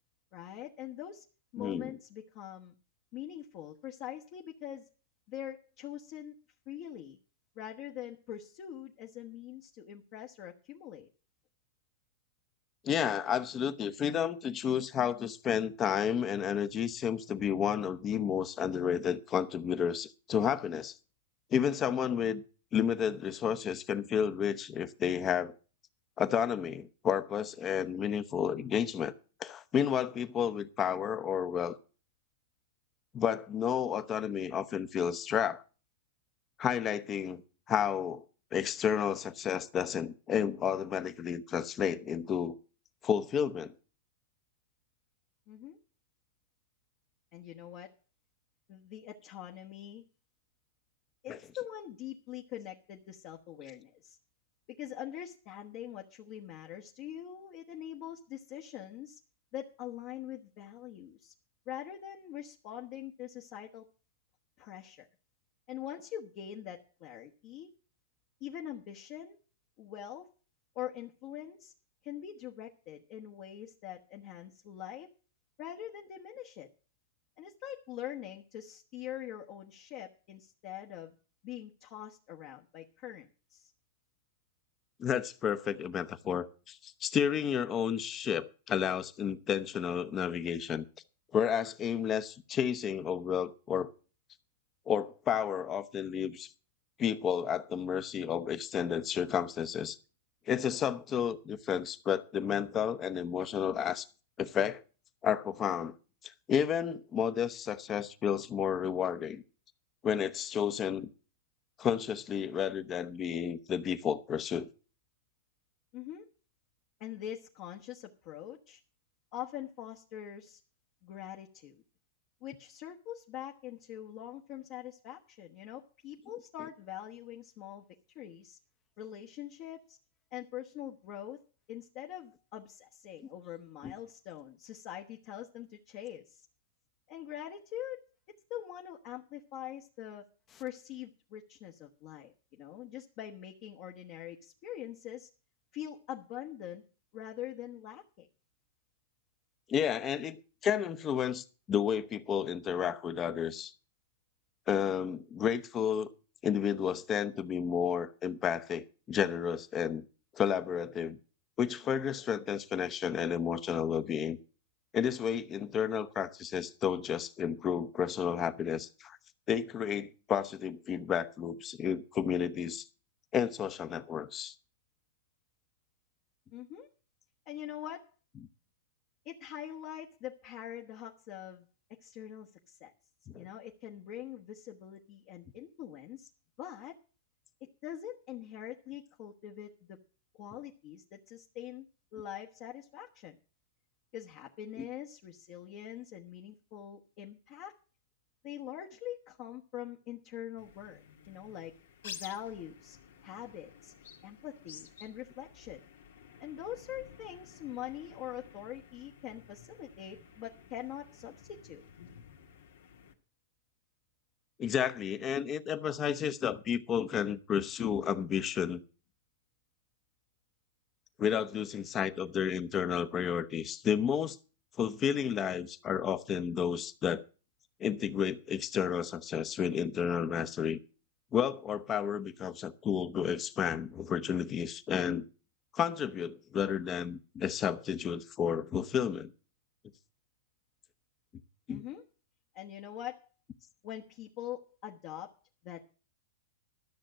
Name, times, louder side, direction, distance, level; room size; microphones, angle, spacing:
voice 1, 0.3-1.2 1.5-2.7 3.1-4.9 5.3-6.4 6.7-7.2 7.5-11.1 45.5-45.8 47.3-47.9 48.7-50.0 51.2-54.2 54.7-59.2 59.5-61.3 61.7-63.8 64.6-65.1 65.7-67.7 68.4-69.4 69.8-70.3 70.7-71.7 72.0-75.1 75.6-76.7 77.4-81.1 81.4-83.7 115.9-116.3 117.0-118.8 119.3-120.6 121.0-121.8 122.4-127.8 128.1-128.6 129.0-130.0 130.3-131.4 131.7-136.5 137.1-138.1 138.5-140.2 140.6-145.3 145.7-146.8 147.1-148.3 176.5-176.9 177.5-178.0 179.2-181.6 182.0-182.9 183.3-186.3 186.6-186.9 187.8-190.0 190.3-191.9 192.1-193.4 194.1-197.7 198.4-201.7 202.0-203.0 203.2-203.9 204.2-205.9 206.4-211.8 241.7-242.0 242.5-243.3 243.8-245.3 245.6-245.8, left 11 dB, 45° left, 1.2 m, -43 dB
voice 2, 1.6-1.9 12.8-20.9 21.5-22.4 22.7-25.5 26.2-29.1 29.4-31.8 33.1-35.6 36.6-37.4 37.7-38.2 38.5-42.6 43.0-43.7 85.0-90.8 91.3-93.9 94.9-96.5 97.0-100.0 100.5-104.1 104.4-104.8 105.2-105.9 106.5-109.4 110.0-111.1 111.8-114.7 133.8-133.9 149.7-153.7 154.7-156.1 156.4-160.0 160.3-161.2 161.6-164.4 164.9-169.2 169.5-172.8 173.3-174.5 183.3-183.4 194.8-194.9 214.6-218.8 221.2-224.4 224.8-227.2 227.8-230.8 231.3-235.2 235.7-239.3 241.7-241.8, left 8 dB, 25° left, 0.9 m, -31 dB
sound 1, 200.6-213.1, left 8 dB, 85° left, 1.7 m, -52 dB
13.0 x 6.4 x 7.6 m
hypercardioid pair, 140°, 0 cm